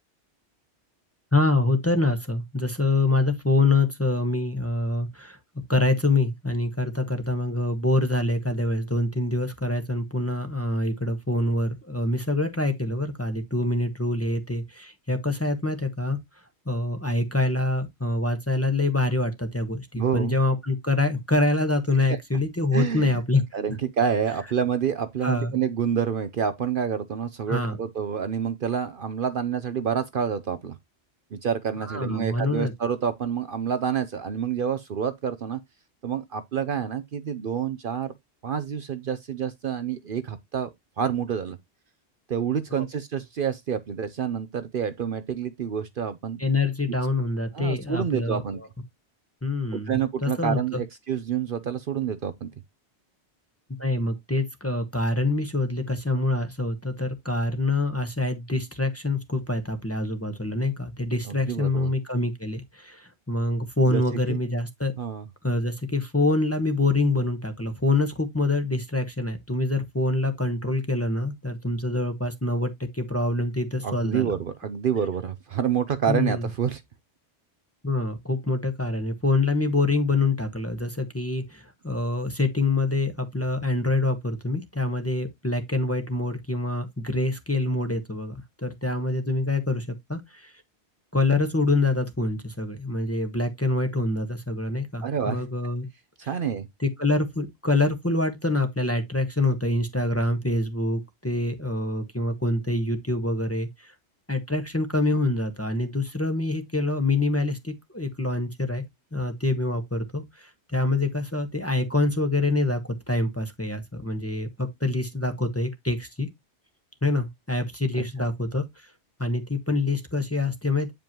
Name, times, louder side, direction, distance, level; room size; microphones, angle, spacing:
voice 1, 1.3-5.4 5.7-16.2 16.7-23.4 23.7-23.8 25.2-25.6 27.5-27.8 31.8-32.7 46.4-48.7 49.4-50.8 53.8-64.9 65.4-74.3 76.1-76.5 77.8-90.5 91.1-95.9 96.2-96.3 96.8-103.9 104.3-108.8 109.1-116.3 117.0-118.9 119.2-120.9, left 2 dB, 15° left, 1.1 m, -25 dB
voice 2, 20.0-20.4 22.1-22.2 22.7-23.2 23.5-30.7 31.3-35.6 36.0-38.1 38.4-40.7 41.0-41.6 42.3-46.4 47.5-48.6 49.7-52.5 61.3-61.9 63.9-64.0 64.3-64.4 65.0-65.3 73.8-76.8 95.0-95.4 96.2-96.7, right 8 dB, 55° right, 0.8 m, -28 dB
9.2 x 5.2 x 2.9 m
omnidirectional pair, 1.1 m